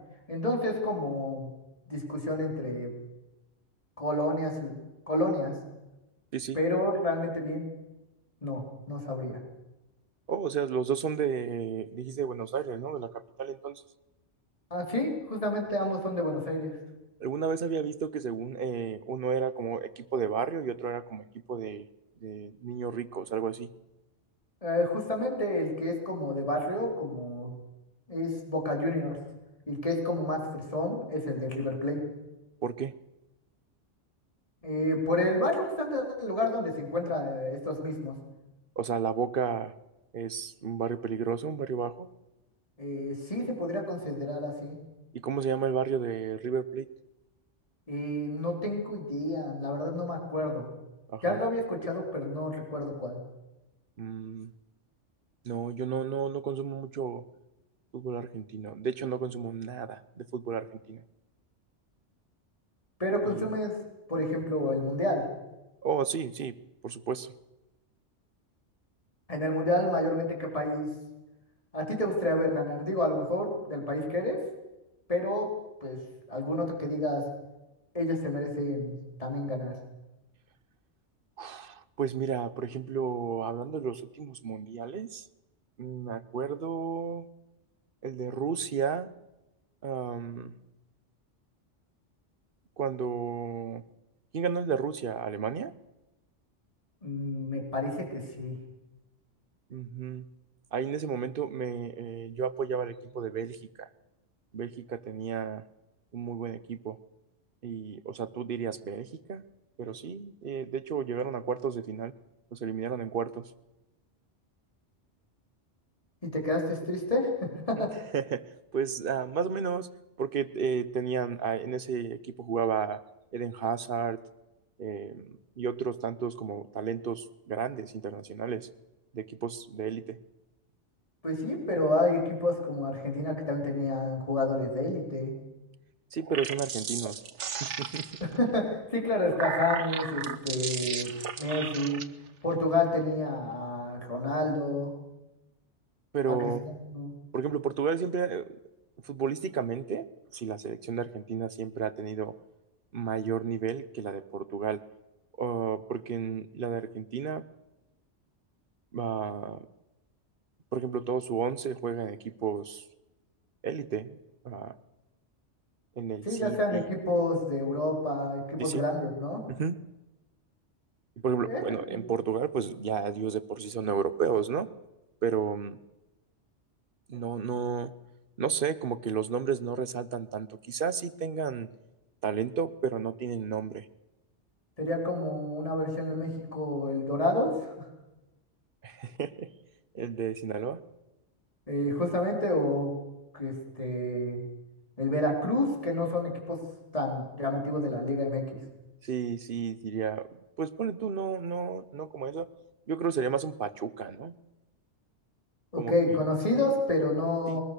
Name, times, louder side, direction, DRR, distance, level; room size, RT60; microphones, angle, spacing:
voice 1, 0.3-1.5 1.9-2.9 4.0-4.7 5.1-5.5 6.5-7.7 8.4-9.4 14.7-16.8 24.6-27.5 28.1-29.2 29.7-32.0 34.6-38.1 42.8-44.8 47.9-50.7 51.2-53.2 63.0-63.8 64.1-65.3 69.3-70.9 71.7-74.4 75.1-75.5 75.8-76.0 76.3-77.2 77.9-79.8 97.0-98.6 116.2-117.9 131.2-135.3 138.2-141.1 141.4-142.0 142.4-144.9 146.3-146.4 146.6-147.1 166.3-169.5 171.4-171.6 171.9-172.1 184.8-187.7 191.7-192.9 193.3-194.4 195.0-196.6 196.9-198.4 205.7-207.6, left 1 dB, 30° left, 1 dB, 3.9 m, -29 dB
voice 2, 10.3-13.1 13.4-13.8 17.2-21.9 22.2-23.7 32.6-32.9 38.8-39.7 40.1-42.1 45.1-46.9 51.1-51.4 54.0-54.5 55.4-57.2 57.9-61.0 63.2-63.5 65.8-66.6 66.8-67.3 81.4-85.2 85.8-87.3 88.0-89.1 89.8-90.6 92.8-93.8 94.3-95.7 99.7-100.3 100.7-103.9 104.5-105.6 106.1-107.0 107.6-109.4 109.8-112.1 112.5-113.5 117.7-117.9 118.1-118.4 118.7-119.9 120.2-123.0 123.3-124.2 124.8-128.7 129.1-130.2 136.1-138.1 146.1-146.6 147.3-148.6 149.0-150.1 150.3-152.3 152.9-154.8 155.4-157.4 158.9-159.7 160.7-162.8 163.6-164.1 164.4-164.7 166.0-166.8 168.6-168.8 169.5-169.8 171.2-174.7 175.2-175.8 177.1-177.9 178.4-181.7 182.2-183.8 188.8-189.5 189.9-190.8 199.0-200.3 200.6-202.5 202.9-204.3 205.8-206.2 207.5-207.6, right 7 dB, 50° right, 14 dB, 1.0 m, -32 dB
sound 1, 136.1-138.4 139.0-142.0, right 7 dB, 80° right, 1.3 m, -35 dB
22.0 x 20.0 x 6.7 m, 0.99 s
omnidirectional pair, 1.2 m